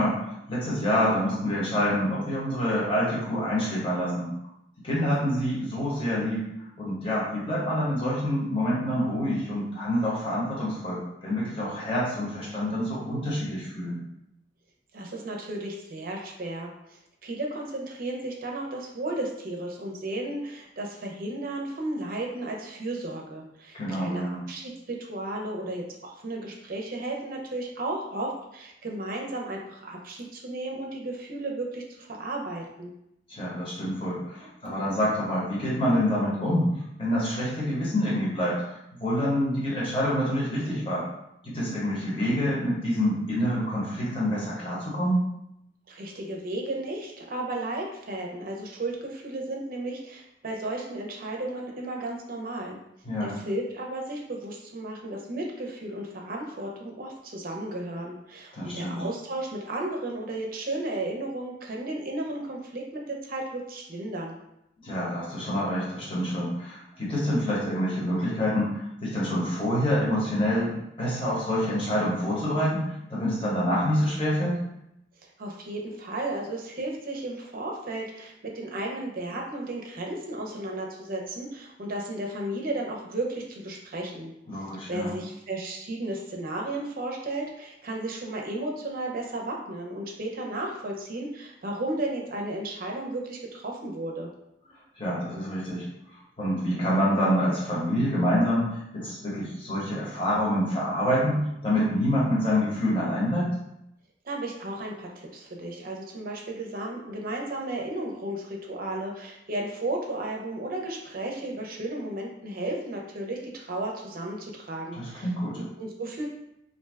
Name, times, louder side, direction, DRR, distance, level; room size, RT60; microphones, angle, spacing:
voice 1, 0.0-4.3 4.8-6.4 6.8-14.0 23.7-24.4 33.3-36.7 37.0-38.6 39.0-41.0 41.4-45.3 53.0-53.3 58.5-59.0 64.8-74.6 84.5-85.1 95.0-95.8 96.4-103.5 115.0-115.6, equal, 30° left, -7 dB, 1.0 m, -27 dB
voice 2, 14.9-32.9 45.9-52.8 53.2-64.4 75.4-84.3 84.9-94.3 104.2-115.3 115.6-116.3, right 2 dB, 50° right, 0 dB, 0.5 m, -34 dB
2.6 x 2.2 x 3.3 m, 0.82 s
head